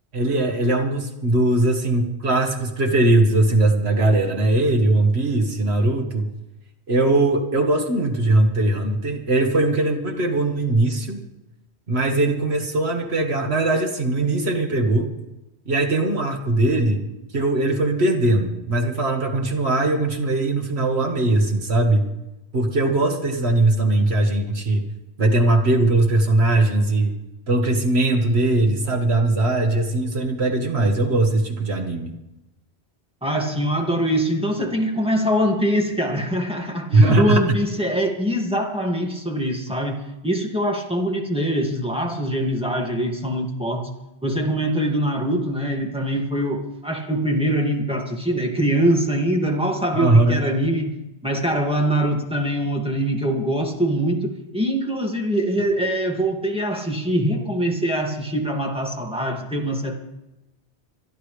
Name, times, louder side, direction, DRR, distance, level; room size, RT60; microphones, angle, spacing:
voice 1, 0.1-6.3 6.9-11.2 11.9-15.1 15.7-17.0 17.3-22.0 22.5-24.8 25.2-27.1 27.5-32.1 36.9-37.4 49.9-50.4, right 2 dB, 65° right, 3 dB, 2.0 m, -20 dB
voice 2, 33.2-43.9 44.2-50.9 51.2-59.9, right 1 dB, 5° right, 0 dB, 2.2 m, -23 dB
25.0 x 11.5 x 3.3 m, 0.94 s
omnidirectional pair, 1.2 m